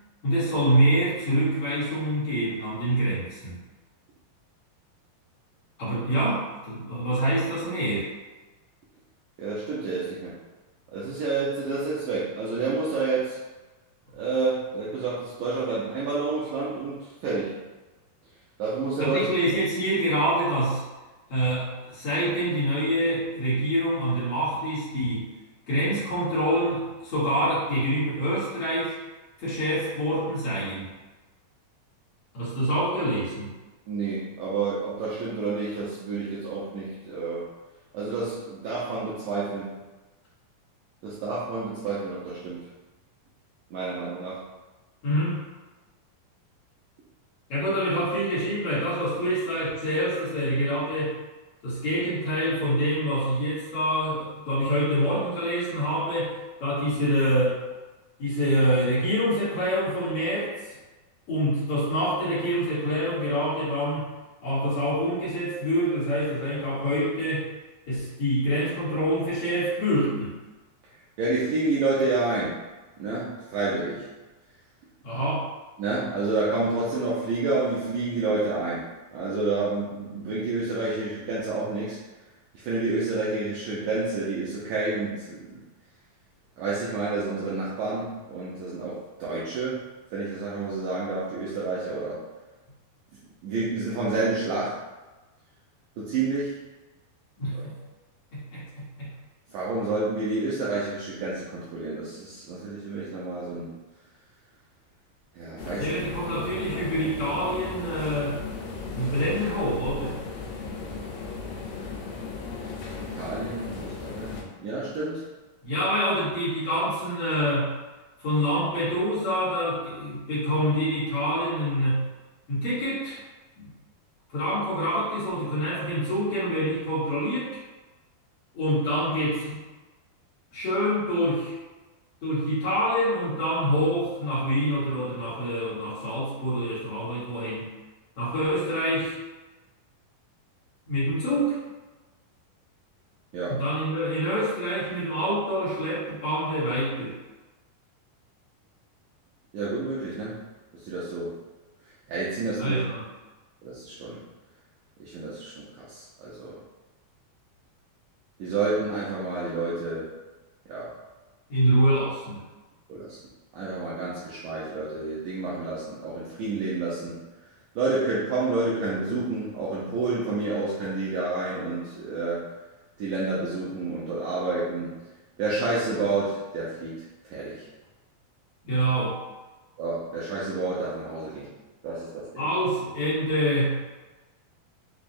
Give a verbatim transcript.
Und es soll mehr Zurückweisungen geben an den Grenzen. Aber ja, was heißt das mehr? Ja, das stimmt ja jetzt nicht mehr. Das ist ja jetzt, das ist jetzt weg. Also der muss ja jetzt, äh, er hat gesagt, das ist Deutschland ein Einwanderungsland und fertig. Dafür muss er ich lese jetzt hier gerade, dass äh, seitdem die neue Regierung an der Macht ist, die Grenzkontrollen sogar gegenüber Österreich verschärft worden seien. Hast du das auch gelesen? Nee, aber ob das stimmt oder nicht, das würde ich jetzt auch nicht, äh, also das darf man bezweifeln. Das darf man bezweifeln, ob das stimmt. Meiner Meinung nach. Mhm. Ja gut, aber ich habe viel geschrieben, weil das, was du jetzt da erzählst, das wäre gerade das Gegenteil von dem, was ich jetzt da, glaube ich, heute Morgen gelesen habe, da diese, diese Regierungserklärung vom März und dass nach der Regierungserklärung gerade dann auch das auch umgesetzt würde, das heißt, dass eigentlich auch heute es die Grenzkontrollen verschärft würden. Ja, die fliegen die Leute ja ein, ne? Freiwillig. Aha. Ne? Also da kommen trotzdem noch Flieger und die fliegen die Leute ein. Also da bringt die österreichische Grenze auch nichts. Ich finde, die österreichische Grenze, die ist okay und dreißig Meilen, das sind unsere Nachbarn und das sind auch Deutsche, wenn ich das einfach mal so sagen darf, die Österreicher, oder wir sind vom selben Schlag, so ziemlich. Warum sollten wir die österreichische Grenze kontrollieren? Das ist natürlich für mich nochmal so ein, ja, weiß ich nicht. Die kommt natürlich über Italien äh, Brennen hoch, oder? Italien? Ja, stimmt. Ja, oder die, die ganzen äh, von Lampedusa, da bekommen die in Italien ein, ein Ticket, Franco gratis, und können einfach hinzugehen, werden nicht kontrolliert. Und dann geht es schön durch, durch Italien und dann hoch nach Wien oder, oder nach, äh, nach Salzburg oder irgendwo hin. Nach Österreich mit dem Zug. Ja. Und dann in, in Österreich mit dem Auto, Schlepperbande weiter. Ja, gut möglich, ne? Dass die das so. Ja, die ziehen das nicht. Ja. Das ist schon. Ich finde, das ist schon krass. Also. Die sollten einfach mal die Leute, ja. In Ruhe lassen. Ruhe lassen. Einfach mal ganz geschmeidig Leute ihr Ding machen lassen, auch in Frieden leben lassen. Leute können kommen, Leute können besuchen, auch in Polen von mir aus können die da rein und äh, die Länder besuchen und dort arbeiten. Wer Scheiße baut, der fliegt. Fertig. Genau. So, wer Scheiße baut, darf nach Hause gehen. Das ist das Ding. Aus, Ende.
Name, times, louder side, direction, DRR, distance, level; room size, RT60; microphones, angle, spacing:
voice 1, 0.2-3.6 5.8-8.1 19.0-20.8 21.3-25.3 25.7-29.0 29.4-30.9 32.3-33.5 45.0-45.4 47.5-51.1 51.6-56.3 56.6-57.6 58.2-60.5 61.3-64.1 64.4-67.5 67.9-70.3 75.0-75.5 97.4-97.8 98.3-99.1 105.8-108.4 108.9-110.2 115.6-117.7 118.2-122.1 122.5-123.2 123.6-123.7 124.3-127.5 128.5-129.6 130.5-131.5 132.2-137.7 138.2-139.2 140.9-141.6 143.5-147.1 152.6-153.0 161.5-162.4 178.7-179.1 182.4-183.9, equal, 65° left, -10 dB, 1.5 m, -26 dB
voice 2, 9.4-10.4 10.9-13.4 14.1-17.6 18.6-19.2 33.9-37.5 37.9-39.8 41.0-42.7 43.7-44.4 71.2-72.6 73.0-74.1 75.8-78.8 79.1-82.0 82.5-85.6 86.6-89.9 90.1-92.2 93.4-94.8 96.0-96.6 97.5-97.8 99.5-103.7 105.3-106.0 113.0-115.2 143.3-143.6 149.5-150.4 150.7-151.4 152.1-152.8 153.6-154.2 155.0-156.6 158.4-160.1 160.7-160.9 162.9-163.2 163.5-167.2 167.7-172.4 173.0-175.0 175.4-177.7 179.8-181.5 181.8-182.5, right 3 dB, 90° right, -7 dB, 1.7 m, -29 dB
sound 1, 105.6-114.4, left 4 dB, 85° left, 2.4 m, -36 dB
6.0 x 2.0 x 2.6 m, 1.2 s
omnidirectional pair, 4.1 m